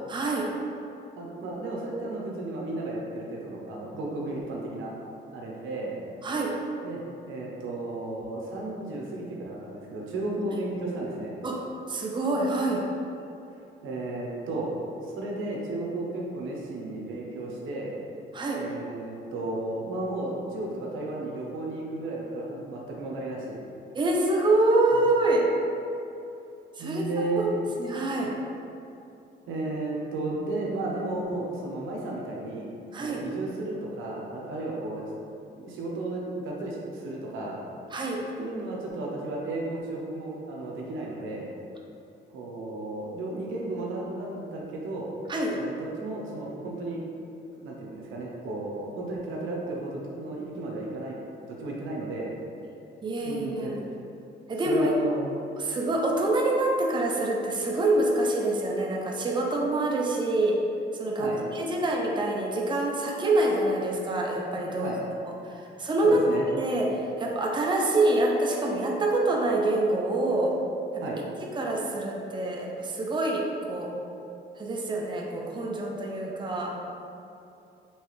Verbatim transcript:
はい。あの、まあ、でもそれってあの普通にまあみんながやってる程度のあのごくごく一般的なあれで、はい。で、えっと、さんじゅう過ぎてからなんですけど、中国語を勉強したんですね。あ、すごい。はい。えーっと、それで中国語を結構熱心に勉強して、はい。えーっと、まあもう中国とか台湾に旅行に行くぐらいだったら全く問題なし。えー、すごーい。それでですね。はい。えーっと、で、まあでも、その、舞さんみたいに、その、はい。移住するとか、あ、あるいはこう、仕事をがっつりするとか、はい。っていうのはちょっと私は英語も中国語もあのできないので、こう、両に言語学んだんだけど、はい。えーどっちもその本当に、なんていうんですかね、こう、本当にペラペラってほどの域まではいかない、どっちもいってないので、いえいえ。え、でも、すごい、大人になってからするってすごい難しいですよね。なんか仕事もあるし、その学生時代みたいに時間割けないじゃないですか、やっぱりどうしても。その中で、やっぱ新しい、やった、しかもやったことない言語を、やっぱ一からするって、すごい、こう、あれですよね、こう根性というか、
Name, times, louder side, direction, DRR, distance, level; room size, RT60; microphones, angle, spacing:
voice 1, 0.1-0.5 6.2-6.6 11.4-11.6 11.9-12.8 18.3-18.7 23.9-25.5 26.8-27.0 27.4-27.5 27.8-28.3 32.9-33.2 37.9-38.3 45.3-45.6 53.0-53.8 54.5-54.9 55.6-60.6 61.0-64.9 65.4-66.2 66.6-70.6 70.9-71.0 71.6-74.0 74.6-76.8, right 2 dB, 25° right, -1 dB, 0.6 m, -26 dB
voice 2, 1.1-4.9 5.3-5.9 6.8-7.0 7.3-11.3 13.8-14.7 15.0-17.9 18.5-23.6 26.8-27.6 29.5-32.7 33.0-35.1 35.5-37.6 38.4-41.5 42.3-45.1 45.5-47.0 47.6-51.2 51.4-52.3 53.2-53.9 54.6-55.3 61.1-61.4 64.7-65.0 66.0-66.5 71.0-71.2, right 2 dB, 85° right, -3 dB, 0.8 m, -33 dB
4.6 x 3.2 x 3.2 m, 2.6 s
cardioid pair, 90°, 20 cm